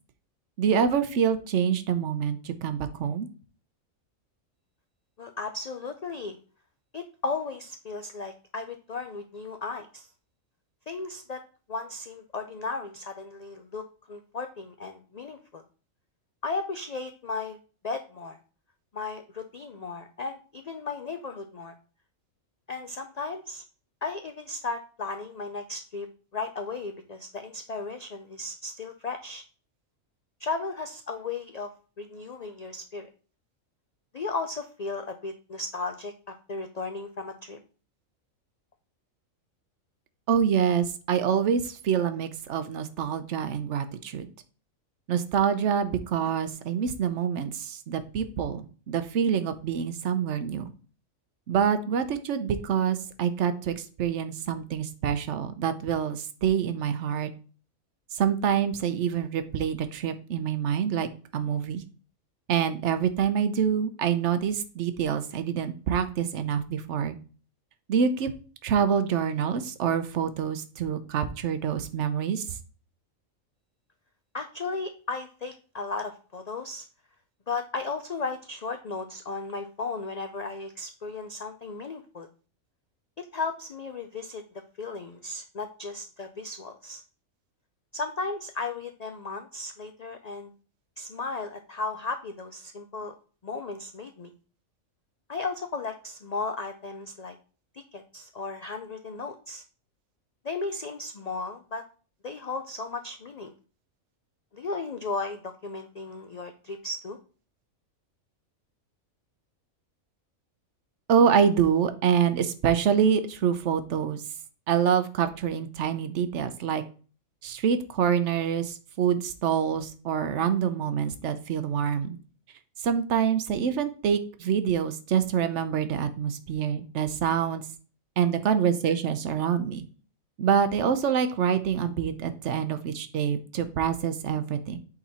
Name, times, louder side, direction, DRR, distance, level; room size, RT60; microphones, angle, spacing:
voice 1, 0.6-3.3 40.3-44.2 45.1-50.6 51.5-57.3 58.1-61.1 61.3-61.8 62.5-67.2 67.9-68.3 68.6-72.4 111.1-114.2 114.7-116.8 117.4-122.2 122.8-127.6 128.2-129.8 130.4-134.8, right 8 dB, 60° right, 10 dB, 1.0 m, -26 dB
voice 2, 5.2-6.4 6.9-10.1 10.9-11.4 11.7-15.6 16.4-17.6 17.8-18.4 18.9-21.7 22.7-23.6 24.0-26.1 26.3-29.4 30.4-31.7 32.0-33.1 34.1-37.6 74.3-76.8 77.5-82.3 83.2-84.4 84.8-87.0 87.9-90.5 91.0-93.1 93.4-94.3 95.3-97.4 97.9-99.6 100.4-101.8 102.2-103.5 104.5-107.2, left 3 dB, 55° left, 7 dB, 0.4 m, -35 dB
8.7 x 4.0 x 4.2 m, 0.38 s
omnidirectional pair, 1.4 m